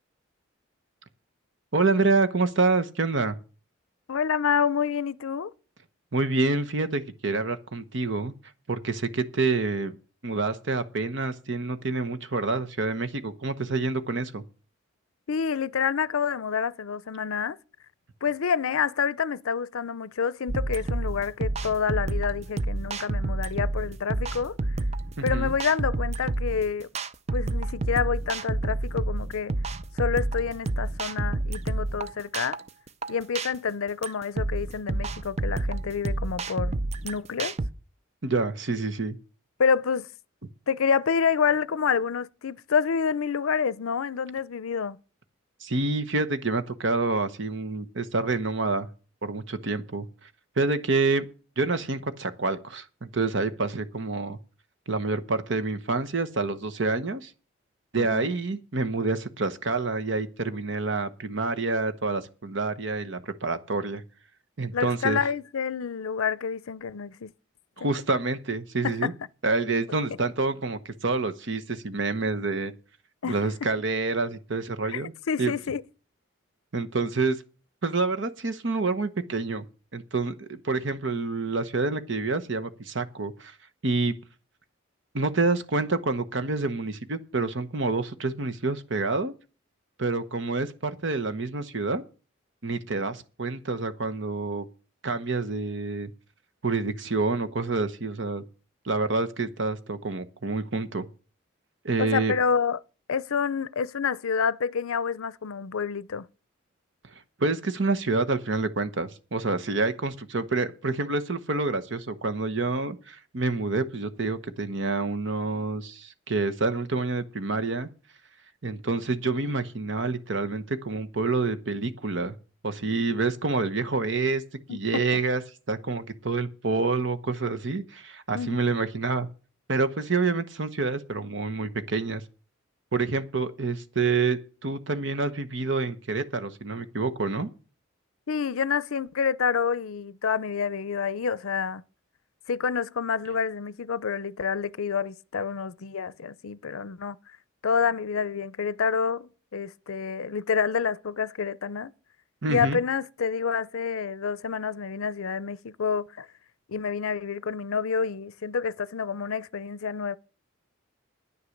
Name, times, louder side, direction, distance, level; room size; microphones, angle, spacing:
voice 1, 1.7-3.4 6.1-8.3 8.7-9.9 10.2-14.4 25.2-25.5 38.2-39.2 45.6-48.9 49.2-50.1 50.6-51.3 51.6-54.4 54.9-57.3 57.9-64.0 64.6-65.2 67.8-69.1 69.4-72.7 73.3-75.1 75.4-75.5 76.7-77.4 77.8-79.6 79.9-83.5 83.8-84.2 85.1-89.3 90.0-92.0 92.6-94.7 95.0-96.1 96.6-98.4 98.8-101.1 101.8-102.3 107.4-117.9 118.6-122.3 122.6-124.4 124.7-125.4 125.7-129.3 129.7-132.2 132.9-137.5 152.4-152.8, right 3 dB, 60° right, 1.0 m, -27 dB
voice 2, 4.1-5.5 15.3-17.6 18.2-24.6 25.2-26.9 27.3-29.5 29.9-32.6 33.1-36.7 37.0-37.5 39.6-40.1 40.7-45.0 58.0-58.3 64.7-67.3 67.8-67.9 68.8-69.1 73.2-73.4 74.9-75.0 75.3-75.8 102.0-102.8 103.1-106.3 124.7-125.0 128.3-128.6 138.3-141.8 142.5-147.2 147.6-151.9 152.5-156.3 156.7-160.2, left 6 dB, 85° left, 0.5 m, -28 dB
sound 1, 20.5-37.7, right 2 dB, 30° right, 0.5 m, -29 dB
9.9 x 9.7 x 6.5 m
head